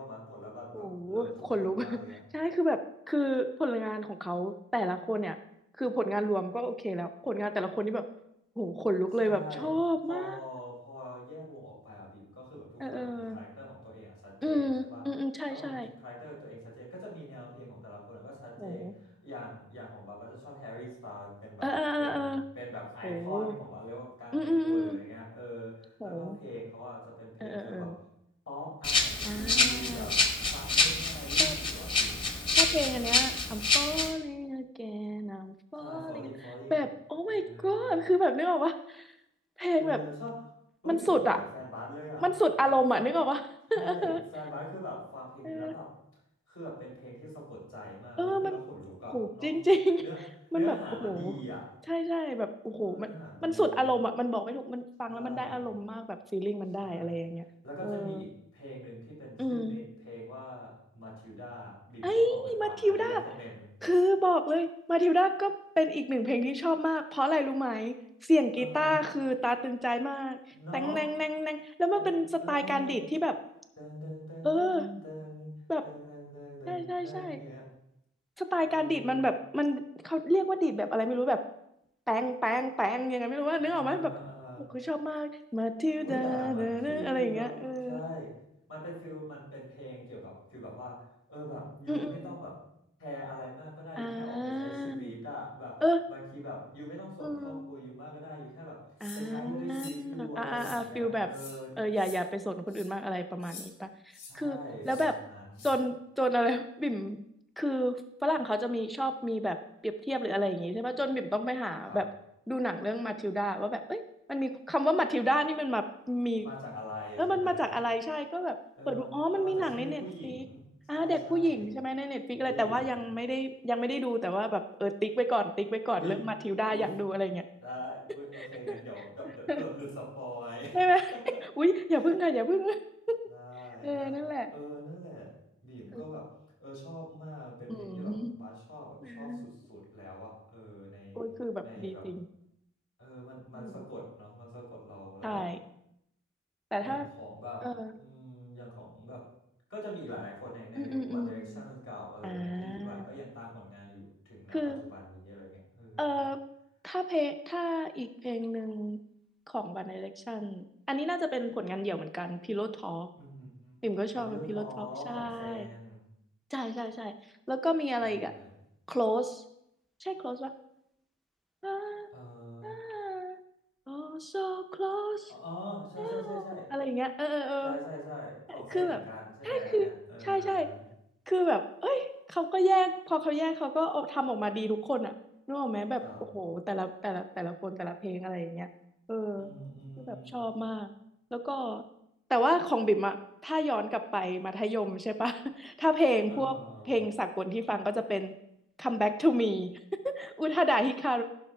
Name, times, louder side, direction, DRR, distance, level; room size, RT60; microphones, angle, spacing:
voice 1, 0.0-2.2 9.2-9.7 10.0-15.0 15.5-21.7 22.0-28.0 28.5-30.2 30.5-33.0 35.8-36.8 37.3-38.0 39.8-40.4 40.8-42.3 42.6-43.0 43.7-46.0 46.5-49.5 50.0-50.2 50.5-51.7 52.8-53.9 55.1-55.6 56.8-57.1 57.6-63.7 68.6-69.0 70.5-71.1 71.9-73.1 73.8-77.7 78.6-79.2 83.6-84.7 86.0-88.4 88.7-92.6 93.0-95.8 96.1-98.9 99.1-101.8 104.3-105.7 111.9-112.0 116.4-117.7 118.8-120.7 120.9-121.7 122.3-123.0 125.9-126.2 126.7-126.9 127.6-130.8 131.1-131.4 131.9-132.1 133.3-134.2 134.5-135.3 135.6-136.3 136.6-141.2 141.6-142.0 143.0-145.5 146.8-149.3 149.7-156.1 163.2-163.8 164.1-166.1 168.2-168.5 172.1-172.8 175.3-176.7 177.6-180.9 186.0-186.2 189.3-190.3 196.3-196.9, equal, 80° left, -4 dB, 4.0 m, -43 dB
voice 2, 0.7-2.0 2.3-5.4 5.8-8.1 8.6-10.4 12.8-13.4 14.4-15.9 18.6-18.9 21.6-22.4 23.0-23.6 24.3-25.0 26.0-26.4 27.4-28.0 29.2-30.1 31.4-31.5 32.5-36.3 36.7-39.1 39.6-40.0 40.9-41.4 42.2-43.4 43.7-44.2 45.4-45.7 48.2-48.6 49.1-50.1 50.5-50.8 51.0-51.4 51.9-53.1 53.4-57.4 57.8-58.3 59.4-59.8 62.0-63.2 63.8-68.0 68.2-70.4 70.7-73.3 74.4-74.9 75.7-75.8 76.7-77.4 78.4-81.5 82.1-84.1 84.6-88.0 91.9-92.4 94.0-95.1 95.8-96.0 97.2-97.6 99.0-101.3 101.8-103.9 104.3-104.6 104.8-105.1 105.6-107.2 107.6-109.6 109.8-112.1 112.5-114.0 114.3-116.5 117.2-118.6 118.9-120.4 120.9-127.5 128.4-128.8 129.5-129.6 130.7-133.2 133.8-134.5 135.9-136.0 137.7-138.3 139.0-139.5 141.1-142.3 143.5-143.9 145.2-145.6 146.7-147.1 147.6-147.9 150.8-151.7 152.2-153.1 154.5-154.8 156.0-156.4 156.8-159.0 159.5-163.1 163.8-165.7 166.5-167.1 167.5-168.3 168.9-169.4 170.0-170.5 171.6-172.1 172.6-173.4 173.9-175.3 176.0-176.4 176.7-177.8 178.7-179.0 179.4-179.9 180.2-180.7 181.3-185.1 185.5-186.0 186.3-188.7 189.1-189.5 190.0-190.9 191.3-191.8 192.3-196.6 196.9-198.3 198.8-201.2, equal, ahead, 6 dB, 0.4 m, -30 dB
Rattle (instrument), 28.8-34.1, left 3 dB, 25° left, 0.9 m, -27 dB
sound 1, 99.0-99.2 99.7-100.0 100.5-100.8 101.3-101.5 102.0-102.2 102.7-102.9 103.4-103.7 104.1-104.3 104.8-105.0 105.5-105.7, left 5 dB, 65° left, 3.0 m, -47 dB
15.5 x 5.7 x 3.3 m, 0.77 s
head